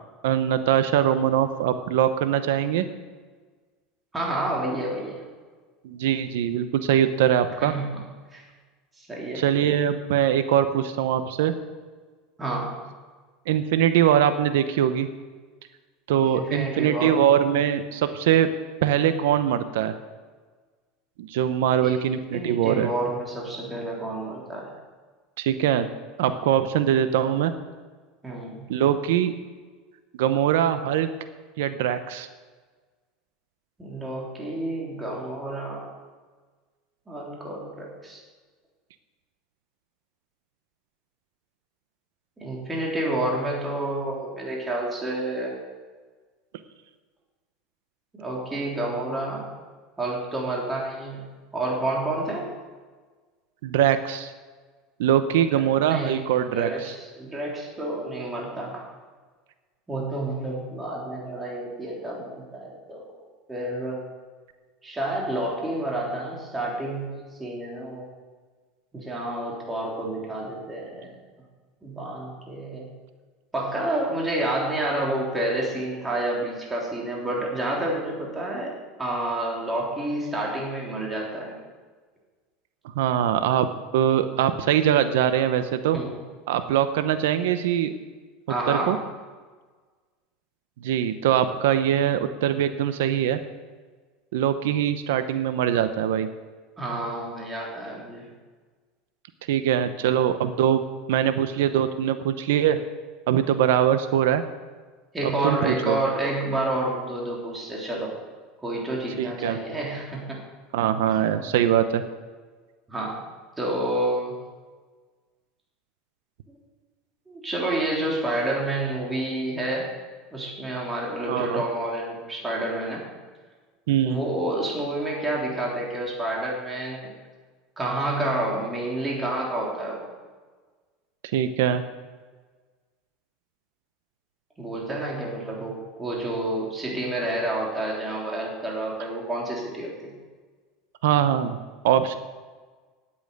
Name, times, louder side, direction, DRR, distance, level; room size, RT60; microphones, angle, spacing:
voice 1, 0.2-2.9 5.8-7.7 9.3-11.5 13.5-15.1 16.1-18.5 18.8-20.0 21.2-22.9 25.4-25.9 26.2-27.5 28.7-29.3 30.2-31.1 31.6-32.3 53.6-54.3 55.0-56.9 82.9-83.7 83.9-86.0 86.5-87.9 88.7-89.0 90.8-93.4 94.3-96.3 99.5-102.8 103.3-104.4 105.4-106.0 109.2-109.6 110.7-112.0 121.3-121.6 123.9-124.2 131.3-131.8 141.0-141.6 141.8-142.2, right 10 dB, 85° right, 10 dB, 0.8 m, -22 dB
voice 2, 4.1-5.2 7.6-8.0 8.3-8.4 9.0-9.4 12.4-12.8 16.2-17.2 21.8-22.0 22.3-24.7 28.2-28.6 33.8-35.9 37.1-38.2 42.4-45.5 48.2-49.5 50.0-51.2 51.5-52.5 55.6-55.7 55.9-56.2 56.5-58.8 59.9-63.1 63.5-64.0 64.8-67.1 67.4-68.1 68.9-71.2 71.8-72.9 73.5-78.7 79.0-81.6 85.9-86.1 88.5-89.0 96.8-98.2 105.1-108.1 108.6-110.4 112.9-113.2 113.6-114.3 116.5-116.6 117.3-119.9 120.3-123.1 124.1-127.1 127.8-130.1 134.6-140.1, right 1 dB, 15° right, -3 dB, 3.4 m, -29 dB
8.8 x 8.6 x 9.3 m, 1.4 s
supercardioid pair, 125°, 0 cm